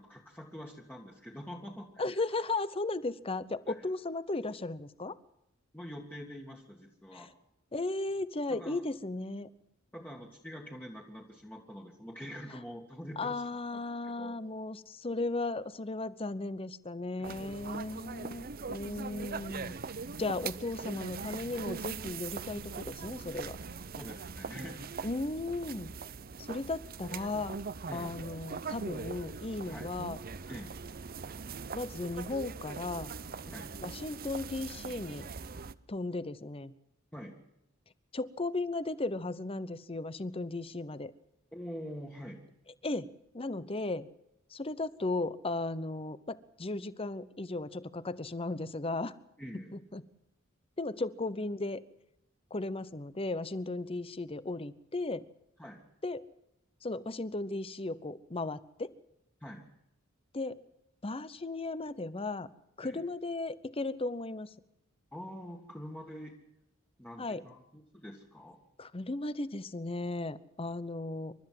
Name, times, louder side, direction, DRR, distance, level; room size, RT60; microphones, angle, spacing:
voice 1, 0.0-2.5 3.7-3.9 5.7-7.3 8.5-8.8 9.9-14.4 23.9-25.0 27.9-28.1 29.7-29.9 30.5-30.8 33.5-33.7 37.1-37.4 41.5-42.4 49.4-49.8 55.6-55.8 59.4-59.7 62.8-63.0 65.1-66.3 67.0-68.6, equal, 10° left, -1 dB, 1.9 m, -45 dB
voice 2, 2.0-5.2 7.1-7.3 7.7-9.5 13.2-19.7 20.2-23.6 25.0-25.9 26.4-27.6 27.9-30.2 31.7-33.1 33.8-35.3 35.9-36.7 38.1-41.1 42.8-43.1 43.3-44.1 44.5-49.1 49.7-50.0 50.8-51.8 52.5-55.2 56.0-56.2 56.8-58.9 60.3-60.6 61.0-62.5 62.8-64.5 67.2-67.4 68.8-71.3, left 2 dB, 25° left, 17 dB, 0.8 m, -36 dB
sound 1, 17.2-35.7, right 5 dB, 45° right, 0.7 m, -42 dB
sound 2, 19.1-24.5, right 2 dB, 85° right, 1.0 m, -52 dB
28.5 x 13.0 x 7.7 m, 0.85 s
head